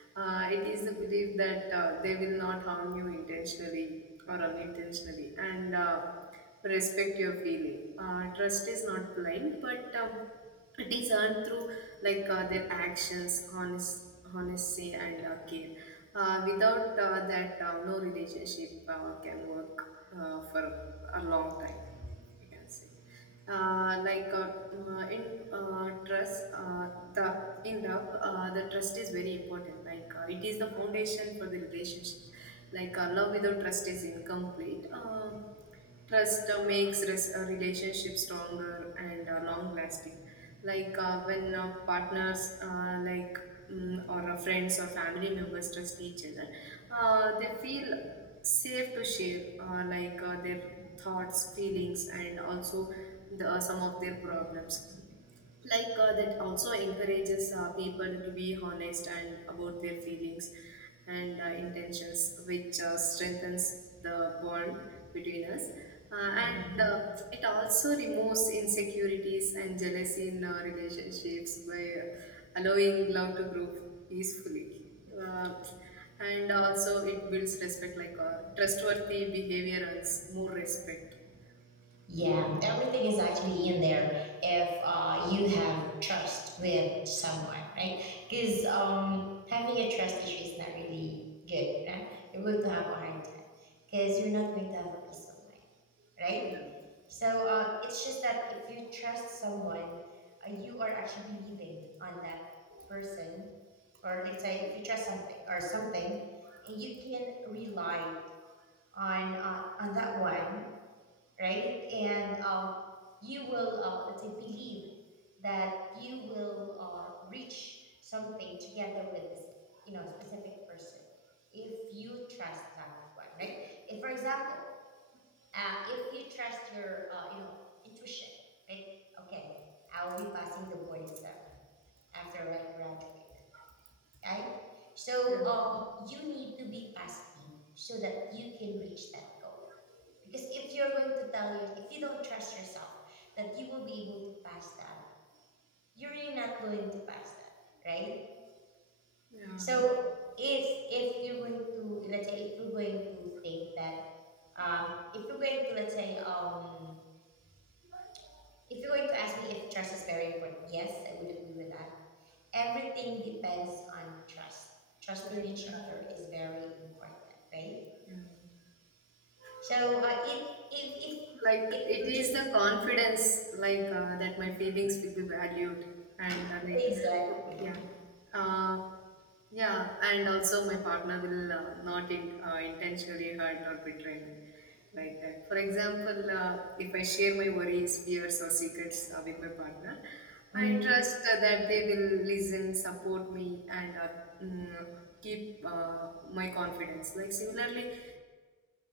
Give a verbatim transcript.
Uh, it is the belief that uh, they will not harm you intentionally or unintentionally and uh, respect your feeling. Uh, trust is not blind, but um, it is earned through like uh, their actions, honest, honesty, and uh, care. Uh, without uh, that, uh, no relationship uh, can work uh, for a long time. I can say uh, like uh, uh, in uh, trust uh, the in love uh, the trust is very important, like uh, it is the foundation for the relationship. Like uh, love without trust is incomplete. Um trust uh, makes res- a relationship stronger and uh, long lasting. Like uh, when uh, partners uh, like mm, or uh, friends or family members trust each other, uh, they feel safe to share uh, like uh, their thoughts, feelings, and also the, uh, some of their problems. Like uh, that also encourages uh, people to be honest and about their feelings and uh, intentions, which uh, strengthens the bond between us. Uh, and uh, it also removes insecurities and jealousy in uh, relationships by allowing love to grow peacefully. Uh, and also it builds respect, like uh, trustworthy behavior earns more respect. Yeah, everything is actually in there if uh, you have trust with someone, right? Because um, having a trust issue is not really good, right? You're going to have a hard time because you're not going to have a peace of mind, right? Yeah. So uh, it's just that if you trust someone, uh, you are actually believing on that person, or let's say if you trust something or something, and you can rely on uh, on that one, right? And um, you will, uh, let's say, believe that you will uh, reach something together with this, you know, specific person if you trust that one, right? If, for example, uh, if you trust your, uh, you know, intuition, right? Okay, I will be passing the board exam after I graduate, right? So Yeah. um, you need to be positive so that you can reach that goal. Because if you're going to tell you, if you don't trust yourself that you will be able to pass that, you're really not going to pass that, right? Yeah. So if if you're going to, let's say, if you're going to think that um if you're going to, let's say, um if you're going to ask me if trust is very important, yes, I would agree with that. Everything depends on trust. Trusting each other is very important, right? So uh, if if if Like if it you is just the confidence, like uh, that my feelings will be valued, and uh, like yeah, exactly. uh, yeah, and also my partner will uh, not in, uh, intentionally hurt or betray me, like that. For example, uh, if I share my worries, fears, or secrets uh, with my partner, I Mhm. trust uh, that they will listen, support me, and uh, mm, keep uh, my confidence. Like similarly,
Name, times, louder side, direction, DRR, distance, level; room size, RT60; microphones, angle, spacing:
voice 1, 0.0-3.9 4.3-6.0 6.3-10.1 10.8-14.0 14.2-19.7 20.1-20.7 21.0-21.8 22.5-22.6 23.1-27.4 27.6-35.4 36.1-43.2 43.7-48.0 48.5-50.7 51.0-54.8 55.6-63.7 64.0-64.8 65.1-67.0 67.3-73.7 74.1-74.7 75.1-75.5 75.8-81.0 82.3-82.4 92.1-92.2 96.4-96.6 102.7-102.9 106.5-106.6 120.1-120.2 123.4-123.5 133.5-133.7 135.3-135.5 139.2-140.0 140.3-140.4 149.3-149.8 157.9-158.4 165.2-165.7 167.0-167.1 168.1-168.5 169.4-169.7 171.4-175.8 176.2-176.8 177.6-177.8 178.3-178.8 179.5-194.1 194.4-194.9 195.2-198.2, right 2 dB, 65° right, 0 dB, 4.0 m, -34 dB
voice 2, 66.4-66.8 82.1-89.2 89.5-91.2 91.4-92.0 92.3-93.2 93.9-95.0 96.2-96.4 97.1-100.0 100.4-102.4 102.9-103.5 104.0-106.2 106.6-108.1 108.9-110.6 111.4-112.7 113.2-114.8 115.4-117.7 118.1-119.2 119.9-120.1 120.7-120.8 121.5-122.9 123.2-123.5 123.9-124.6 125.5-127.5 128.0-128.3 128.7-128.8 129.3-129.5 129.9-131.3 132.1-133.0 134.2-134.5 135.0-137.1 137.4-137.5 137.8-139.5 140.3-142.9 143.4-144.2 144.4-145.0 146.0-147.2 147.8-148.1 149.6-150.0 150.4-150.6 150.9-153.9 154.6-156.9 158.7-161.9 162.5-164.6 165.1-167.1 167.5-167.8 169.6-170.4 170.7-171.1 171.7-172.3 176.3-176.4 176.7-177.6 190.5-191.0, right 1 dB, 50° right, 2 dB, 6.1 m, -35 dB
25.5 x 17.5 x 8.8 m, 1.4 s
head